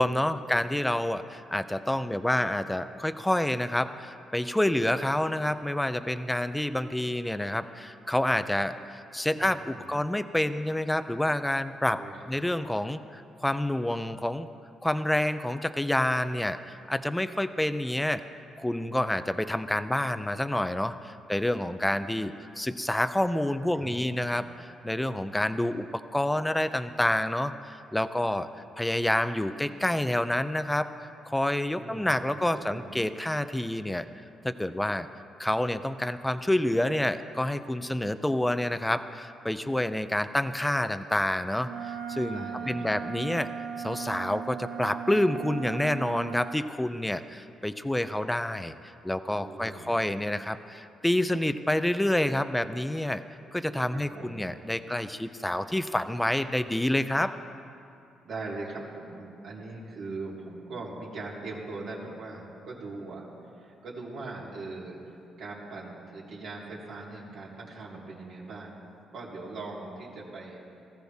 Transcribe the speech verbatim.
มเนาะการที่เราอะอาจจะต้องแบบว่าอาจจะค่อยๆนะครับไปช่วยเหลือเขานะครับไม่ว่าจะเป็นการที่บางทีเนี่ยนะครับเขาอาจจะเซตอัปอุปกรณ์ไม่เป็นใช่ไหมครับหรือว่าการปรับในเรื่องของความหน่วงของความแรงของจักรยานเนี่ยอาจจะไม่ค่อยเป็นอย่างเงี้ยคุณก็อาจจะไปทำการบ้านมาสักหน่อยเนาะในเรื่องของการที่ศึกษาข้อมูลพวกนี้นะครับในเรื่องของการดูอุปกรณ์อะไรต่างๆเนาะ แล้วก็พยายามอยู่ใกล้ๆแถวนั้นนะครับคอยยกน้ำหนักแล้วก็สังเกตท่าทีเนี่ยถ้าเกิดว่าเขาเนี่ยต้องการความช่วยเหลือเนี่ยก็ให้คุณเสนอตัวเนี่ยนะครับไปช่วยในการตั้งค่าต่างๆเนาะอซึ่งถ้าาเป็นแบบนี้อะสาวๆก็จะปลาบปลื้มคุณอย่างแน่นอนครับที่คุณเนี่ยไปช่วยเขาได้แล้วก็ค่อยๆเนี่ยนะครับตีสนิทไปเรื่อยๆครับแบบนี้อะก็จะทำให้คุณเนี่ยได้ใกล้ชิดสาวที่ฝันไว้ได้ดีเลยครับ ได้เลยครับผมอันนี้คือผมก็มีการเตรียมตัวได้เพราะว่าก็ดูอะก็ดูว่าเอ่อการปั่นจักรยานไฟฟ้าเนี่ยการตั้งค่ามันเป็นยังไงบ้างก็เดี๋ยวลองที่จะไป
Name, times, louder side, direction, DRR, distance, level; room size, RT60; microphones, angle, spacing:
voice 1, 0.0-14.5 14.8-18.2 18.6-28.5 28.8-34.1 34.4-35.1 35.4-43.5 43.8-48.7 49.0-57.3, left 1 dB, 10° left, 11 dB, 0.6 m, -28 dB
voice 2, 9.3-9.9 12.0-12.2 21.5-21.6 23.7-24.0 24.3-24.5 31.7-32.2 32.5-32.9 42.3-43.0 49.3-50.0 53.9-54.5 58.2-63.2 63.5-65.0 65.4-68.8 69.1-70.6, right 3 dB, 70° right, -5 dB, 3.5 m, -41 dB
Wind instrument woodwind instrument, 41.6-46.6, right 6 dB, 85° right, 1.2 m, -37 dB
19.0 x 15.0 x 3.6 m, 2.6 s
cardioid pair, 90°, 0 cm